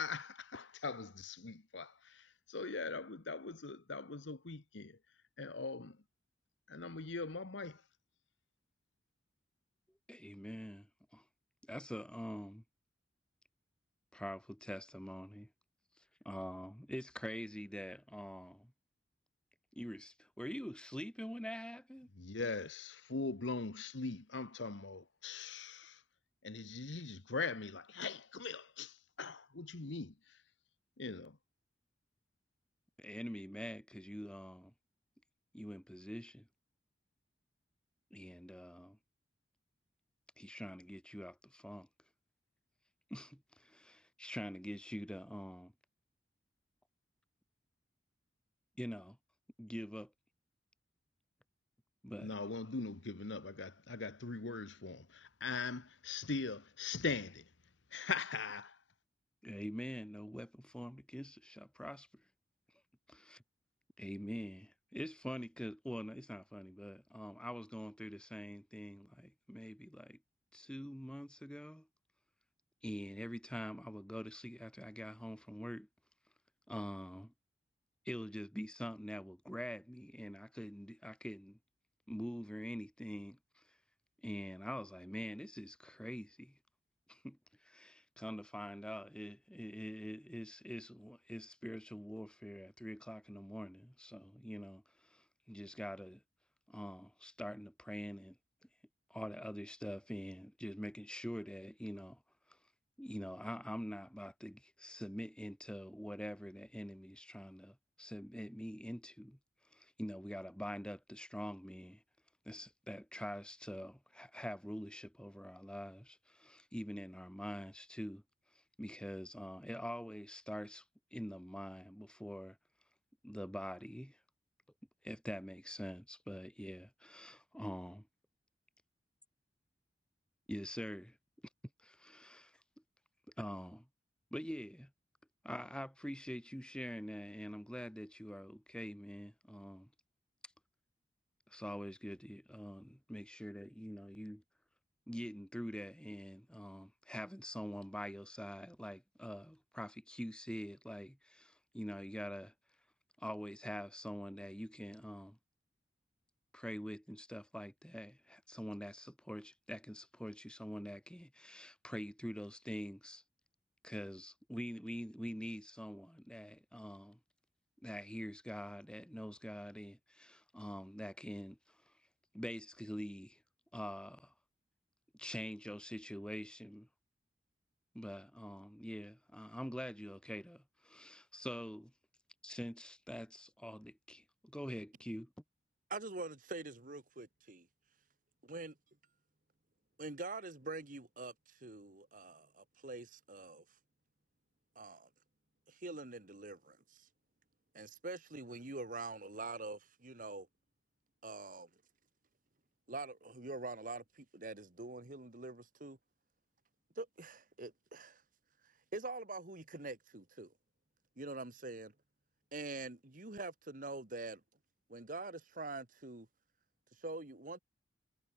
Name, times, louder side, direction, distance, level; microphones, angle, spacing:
voice 1, 0.0-5.0 5.4-6.0 6.7-7.8 22.2-26.0 26.4-30.1 31.0-31.4 52.2-57.4 57.9-58.8, left 4 dB, 85° left, 1.2 m, -41 dB
voice 2, 10.1-11.2 11.6-12.6 14.1-15.5 16.2-18.7 19.8-22.1 33.0-34.7 35.5-36.5 38.1-39.0 40.4-41.9 43.1-45.7 48.8-49.2 49.6-50.1 52.0-52.3 59.4-62.1 63.1-63.4 64.0-70.2 70.5-71.9 72.8-75.9 76.7-77.3 78.0-81.6 82.1-83.6 84.2-86.6 87.1-87.4 87.6-96.2 96.7-98.4 99.1-102.2 102.5-102.6 103.0-109.4 109.7-112.0 112.5-118.2 118.8-120.8 121.1-122.6 123.2-124.2 125.0-128.1 130.5-131.2 131.8-132.6 133.4-133.9 134.3-134.9 135.4-139.9 141.5-144.4 145.1-152.5 153.2-155.4 156.5-163.2 163.8-167.2 167.8-171.9 172.3-173.4 173.7-174.3 175.2-176.9 177.9-181.9 182.4-185.3, equal, 5° left, 5.9 m, -45 dB
voice 3, 185.9-187.7 188.4-188.7 190.0-193.6 194.7-195.1 195.7-197.1 197.7-200.5 201.2-201.7 202.9-206.0 207.0-208.2 208.9-210.5 211.2-211.9 212.5-214.4 214.9-216.3 217.0-217.6, right 3 dB, 45° right, 1.6 m, -45 dB
head